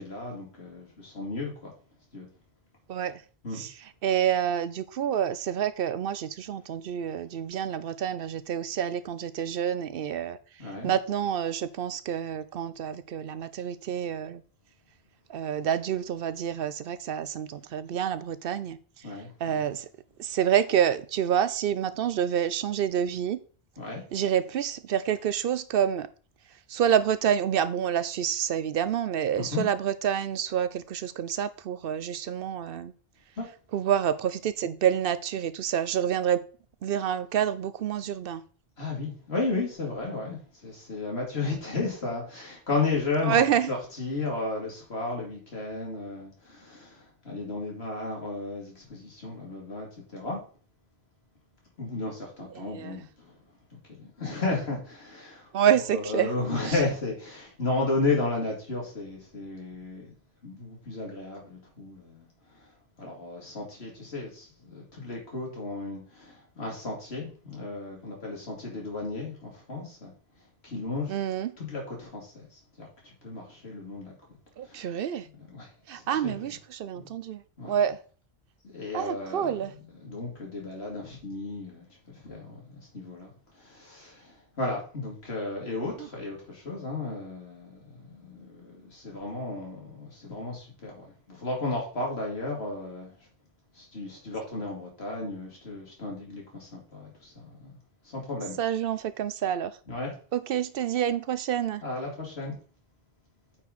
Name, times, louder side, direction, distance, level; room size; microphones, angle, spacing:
voice 1, 0.0-1.7 2.1-2.3 3.4-3.7 10.6-10.9 19.0-19.7 23.8-24.0 29.4-29.7 33.4-33.5 38.8-50.4 51.8-60.1 60.4-70.1 70.4-71.1 71.6-76.6 76.9-77.1 77.6-77.7 78.7-93.3 93.7-97.8 98.0-98.6 99.9-100.1 101.8-102.6, left 3 dB, 85° left, 3.0 m, -34 dB
voice 2, 2.9-3.2 3.6-3.7 4.0-10.4 10.8-14.4 15.3-18.8 19.4-19.9 20.2-23.4 24.1-26.1 26.7-32.9 33.7-36.4 36.8-38.4 43.3-43.7 52.7-52.9 55.5-56.3 71.1-71.5 74.6-75.2 75.9-78.0 78.9-79.7 98.6-99.7 100.3-101.8, right 9 dB, 70° right, 0.7 m, -28 dB
8.7 x 4.8 x 4.0 m
omnidirectional pair, 1.1 m